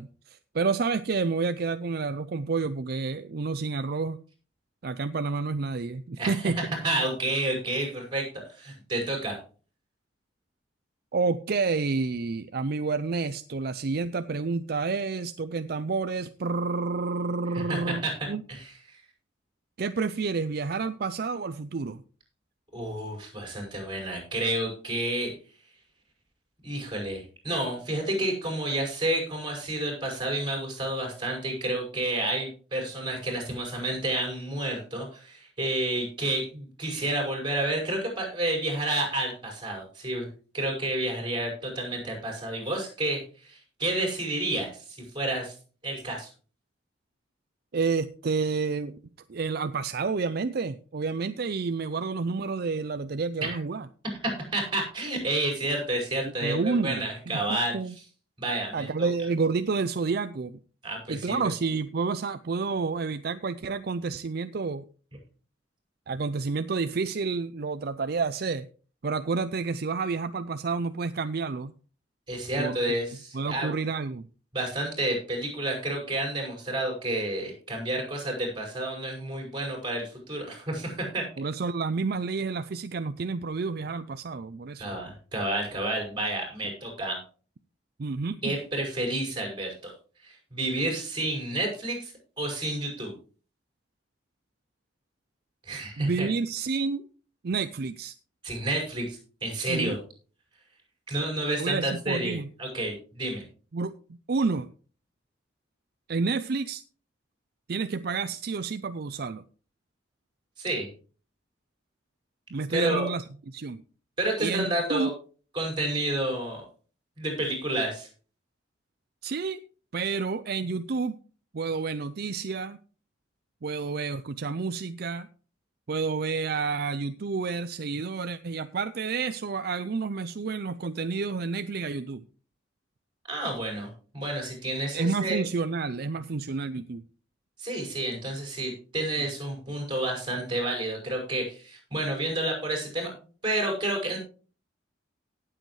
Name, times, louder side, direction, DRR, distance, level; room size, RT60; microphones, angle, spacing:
voice 1, 0.0-4.2 4.8-6.6 11.1-18.4 19.8-22.0 47.7-49.0 49.3-53.9 56.2-57.9 58.7-60.6 61.1-64.8 66.1-68.7 69.0-71.7 72.6-73.0 73.3-74.3 81.4-84.9 88.0-88.5 96.0-97.0 97.4-98.1 99.7-100.0 101.6-102.5 103.7-103.9 104.3-104.7 106.1-106.8 107.7-109.4 112.5-113.8 114.4-115.1 119.2-119.6 119.9-121.2 121.5-122.8 123.6-125.3 125.9-132.2 134.9-137.0, right 4 dB, 55° right, 12 dB, 0.5 m, -29 dB
voice 2, 6.8-8.3 8.5-9.4 17.5-18.1 18.5-19.0 22.7-25.3 26.6-40.3 40.5-45.5 45.8-46.3 53.4-53.6 54.2-57.7 58.4-59.1 60.8-61.4 72.3-73.7 74.5-81.3 84.8-87.2 88.4-89.9 90.2-93.1 95.7-96.3 98.4-100.0 101.1-103.4 110.6-110.9 112.7-113.1 114.2-115.1 115.5-116.6 117.2-118.1 133.3-135.4 137.6-143.1 143.4-144.2, right 1 dB, 25° right, 1 dB, 5.8 m, -30 dB
18.0 x 7.7 x 3.2 m, 0.39 s
head